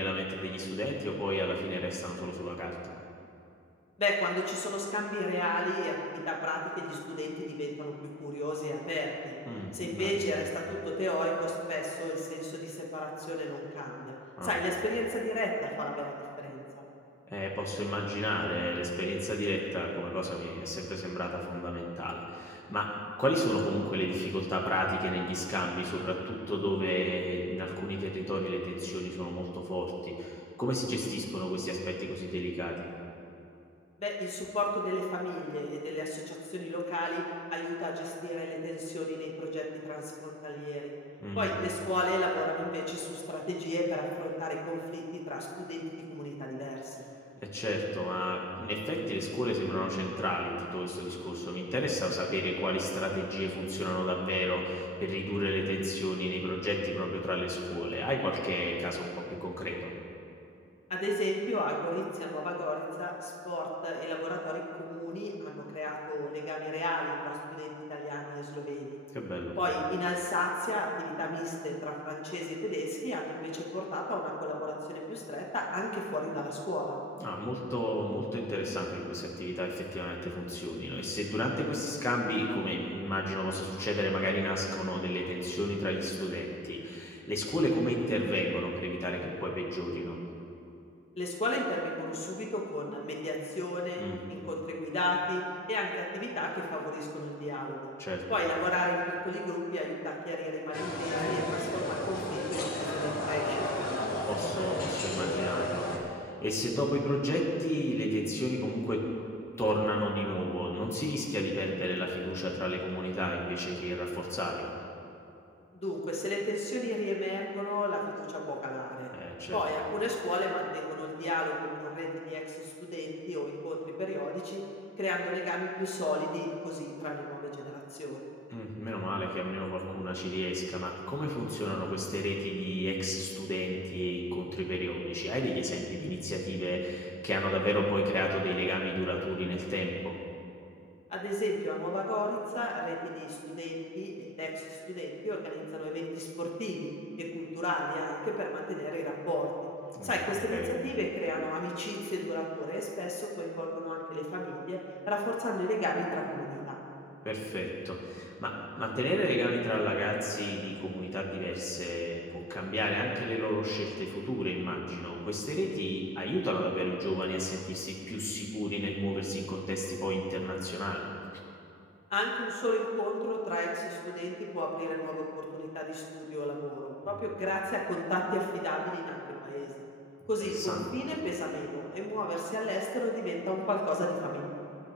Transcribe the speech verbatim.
veramente degli studenti o poi alla fine restano solo sulla carta? Beh, quando ci sono scambi reali e attività pratiche, gli studenti diventano più curiosi e aperti. Mm. Se invece resta tutto teorico, spesso il senso di separazione non cambia. Ah. Sai, l'esperienza diretta fa la vera differenza. Eh, posso immaginare, l'esperienza diretta come cosa mi è sempre sembrata fondamentale. Ma quali sono comunque le difficoltà pratiche negli scambi, soprattutto dove in alcuni territori le tensioni sono molto forti? Come si gestiscono questi aspetti così delicati? Beh, il supporto delle famiglie e delle associazioni locali aiuta a gestire le tensioni nei progetti transfrontalieri. Poi Mm. le scuole lavorano invece su strategie per affrontare i conflitti tra studenti di comunità diverse. Eh certo, ma in effetti le scuole sembrano centrali in tutto questo discorso. Mi interessa sapere quali strategie funzionano davvero per ridurre le tensioni nei progetti proprio tra le scuole. Hai qualche caso un po' più concreto? Ad esempio, a Gorizia Nuova Gorizia, sport e laboratori comuni hanno creato legami reali tra studenti italiani e sloveni. Che bello. Poi in Alsazia attività miste tra francesi e tedeschi hanno invece portato a una collaborazione più stretta anche fuori dalla scuola. Ah, molto, molto interessante che queste attività effettivamente funzionino e se durante questi scambi, come immagino possa succedere, magari nascono delle tensioni tra gli studenti, le scuole come intervengono per evitare che poi peggiorino? Le scuole intervengono subito con mediazione, Mm, incontri guidati e anche attività che favoriscono il dialogo. certo. Poi lavorare in piccoli gruppi aiuta a chiarire i malintesi e trasforma il conflitto in occasione di crescita. Posso, posso immaginarlo. E se dopo i progetti le tensioni comunque tornano di nuovo, non si rischia di perdere la fiducia tra le comunità invece che rafforzarla? Dunque, se le tensioni riemergono, la fiducia può calare. Eh, Poi certo. alcune scuole mantengono il dialogo con reti di ex studenti o incontri periodici, creando legami più solidi così tra le nuove generazioni. Mm, meno male che almeno qualcuna ci riesca, ma come funzionano queste reti di ex studenti e incontri periodici? Hai degli esempi di iniziative che hanno davvero poi creato dei legami duraturi nel tempo? Ad esempio a Nuova Gorizia reti di studenti ed ex studenti organizzano eventi sportivi e culturali anche per mantenere i rapporti. Sai, queste Ok. iniziative creano amicizie durature e spesso coinvolgono anche le famiglie, rafforzando i legami tra comunità. Perfetto, ma mantenere legami tra ragazzi di comunità diverse può cambiare anche le loro scelte future, immagino. Queste reti aiutano davvero i giovani a sentirsi più sicuri nel muoversi in contesti poi internazionali. Anche un solo incontro tra ex studenti può aprire nuove opportunità di studio o lavoro, proprio grazie a contatti affidabili in altri paesi. Così il Interessante. confine pesa meno e muoversi all'estero diventa un qualcosa di familiare.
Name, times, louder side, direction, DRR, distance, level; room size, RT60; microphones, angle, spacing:
voice 1, 0.0-2.9 9.4-10.4 14.4-14.6 17.3-22.9 23.2-32.9 41.2-41.5 47.4-59.1 59.4-59.9 69.1-69.5 77.2-90.2 94.0-94.2 98.0-98.2 104.3-109.0 109.6-114.7 119.2-119.6 128.5-140.2 149.9-150.1 150.5-150.7 157.2-171.1 177.0-177.2 180.4-180.9, equal, 15° left, -2 dB, 1.6 m, -33 dB
voice 2, 4.0-7.9 8.2-9.3 9.7-14.1 14.4-16.6 34.0-37.2 37.5-40.9 41.3-45.8 46.1-46.9 60.9-69.0 69.6-76.9 91.2-94.0 94.3-95.4 95.7-97.9 98.3-103.8 115.7-119.1 119.5-124.6 125.0-128.2 141.1-146.9 147.2-149.5 150.0-154.8 155.1-156.8 172.1-179.7 180.3-184.5, left 1 dB, 35° left, -1 dB, 1.5 m, -34 dB
sound 1, 100.7-106.0, left 1 dB, 55° left, 2.0 m, -33 dB
23.5 x 11.5 x 3.4 m, 2.7 s
head